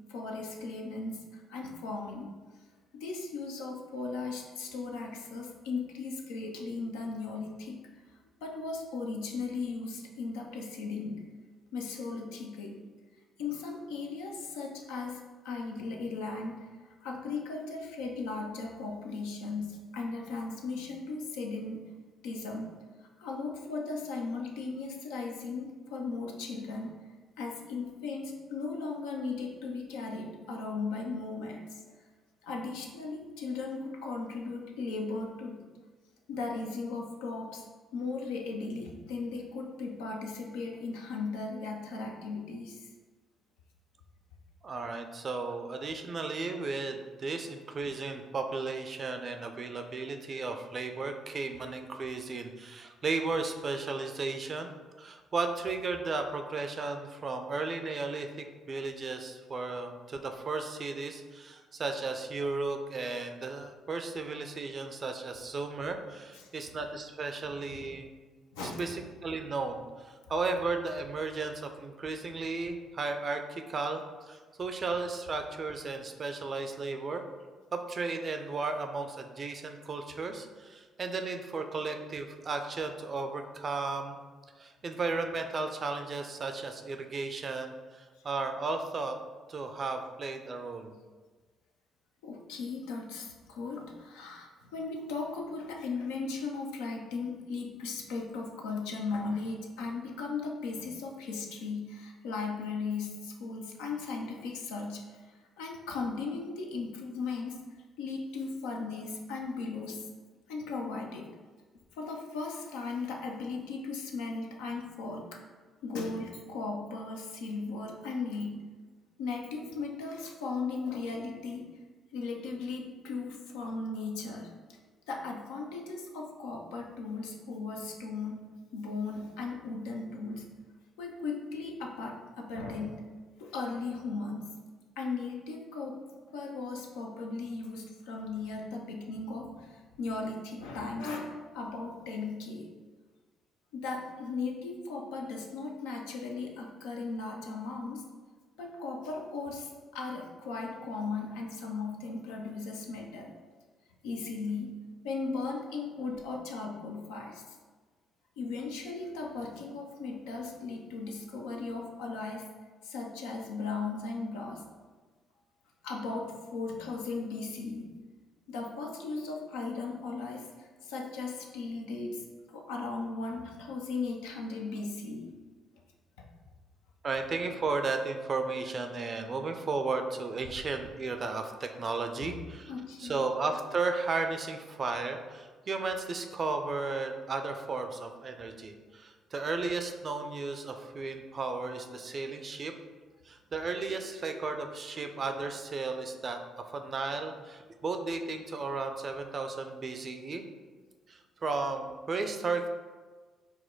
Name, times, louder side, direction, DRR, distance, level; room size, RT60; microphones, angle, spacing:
voice 1, 0.1-2.3 2.9-7.8 8.4-11.2 11.7-12.7 13.4-21.8 22.2-22.7 23.0-26.9 27.4-31.8 32.4-35.7 36.3-37.6 37.9-42.9 66.3-66.5 67.7-67.8 68.5-68.8 92.2-105.2 105.6-107.6 108.0-110.0 110.5-111.3 111.9-115.4 115.8-118.5 119.2-121.7 122.1-124.8 125.1-128.4 128.7-130.5 131.0-133.0 133.4-134.5 135.0-136.0 136.3-142.7 143.7-148.0 148.6-153.3 154.0-154.7 155.0-157.6 158.4-162.5 162.8-164.6 165.8-167.9 168.5-175.3 182.2-182.3 182.7-183.3, left 4 dB, 80° left, 1 dB, 0.5 m, -37 dB
voice 2, 44.6-54.7 55.0-68.1 68.6-77.2 77.7-84.2 84.6-89.2 89.5-90.9 177.0-182.7 183.0-192.7 193.2-196.4 196.7-200.4 201.1-202.7, right 3 dB, 45° right, 6 dB, 0.4 m, -34 dB
4.2 x 2.2 x 3.8 m, 1.4 s
hypercardioid pair, 50°, 0 cm